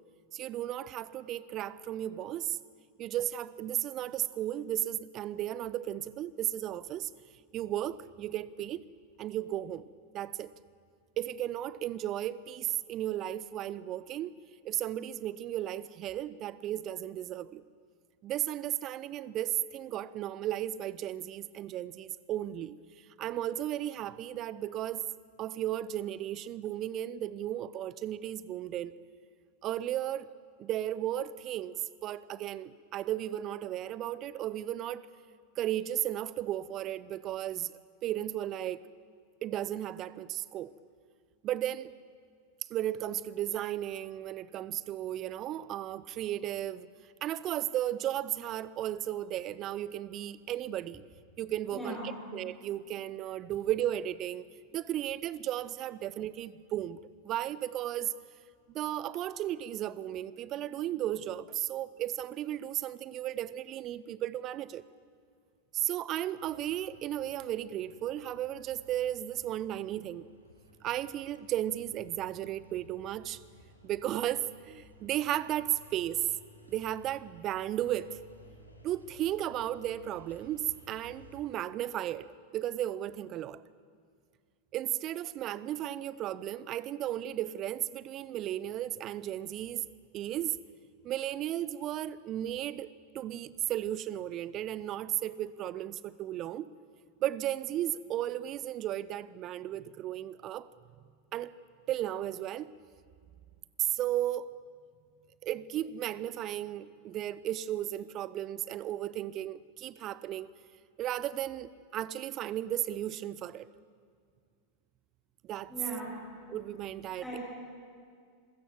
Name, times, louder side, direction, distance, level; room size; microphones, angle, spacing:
voice 1, 0.3-2.6 3.0-7.1 7.5-8.8 9.2-9.9 10.1-10.5 11.2-14.3 14.6-17.6 18.2-25.1 25.4-28.9 29.6-30.3 30.6-35.1 35.6-38.8 39.4-40.7 41.4-41.9 42.7-46.9 47.2-51.0 51.4-52.0 52.3-54.4 54.7-58.1 58.7-64.8 65.7-70.3 70.8-73.4 73.8-76.3 76.7-78.2 78.8-82.3 82.5-83.6 84.7-89.9 90.1-90.6 91.0-96.7 97.2-100.7 101.3-101.6 101.9-102.7 103.8-104.6 105.4-110.5 111.0-113.7 115.4-115.7 116.5-117.4, right 12 dB, 35° right, 0.7 m, -35 dB
voice 2, 51.7-52.2 115.7-116.1 117.2-117.4, right 1 dB, ahead, 6.8 m, -38 dB
sound 1, 66.4-81.4, equal, 85° left, 2.8 m, -57 dB
26.5 x 16.5 x 7.3 m
figure-of-eight pair, 90°, 0 cm